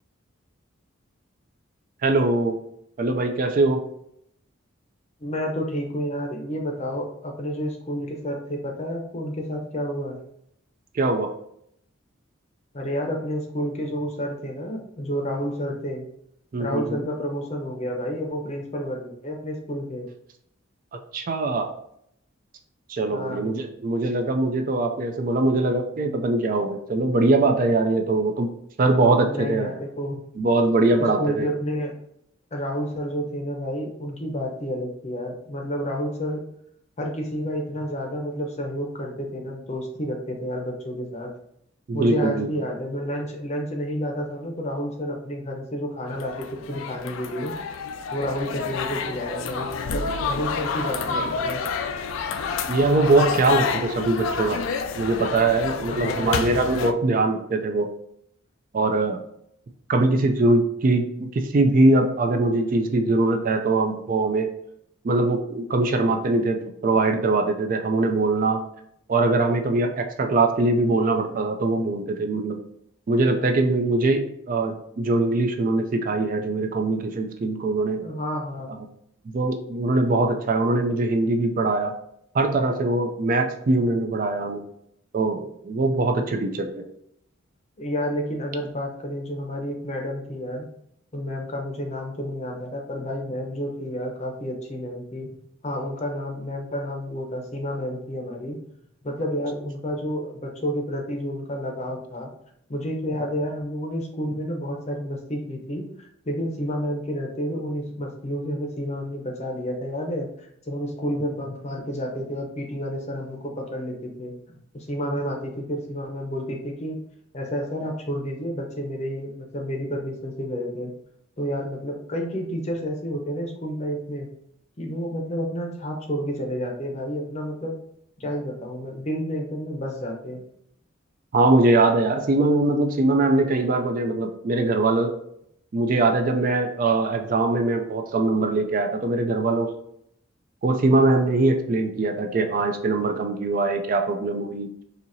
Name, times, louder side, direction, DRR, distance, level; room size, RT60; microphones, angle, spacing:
voice 1, 2.0-2.6 3.0-3.8 10.9-11.3 16.5-17.0 21.1-21.7 22.9-28.5 28.8-29.7 30.4-31.5 41.9-42.5 52.7-54.6 55.0-57.9 58.7-59.2 59.9-64.5 65.0-68.6 69.1-72.6 73.1-78.0 79.3-81.9 82.3-84.6 85.1-86.9 131.3-135.1 135.7-139.7 140.6-144.7, right 2 dB, 40° right, 5 dB, 0.3 m, -22 dB
voice 2, 5.2-10.2 12.7-16.0 16.6-20.1 23.1-23.5 29.3-30.2 31.0-31.9 32.5-36.4 37.0-41.3 41.9-47.5 48.1-51.6 55.9-56.7 77.9-78.8 87.8-90.7 91.1-95.3 95.6-98.6 99.0-102.3 102.7-117.0 117.3-120.9 121.4-124.3 124.8-127.7 128.2-130.5, equal, 30° left, 2 dB, 0.6 m, -30 dB
sound 1, 46.1-56.9, left 5 dB, 70° left, 0.3 m, -29 dB
4.2 x 2.7 x 2.6 m, 0.73 s
head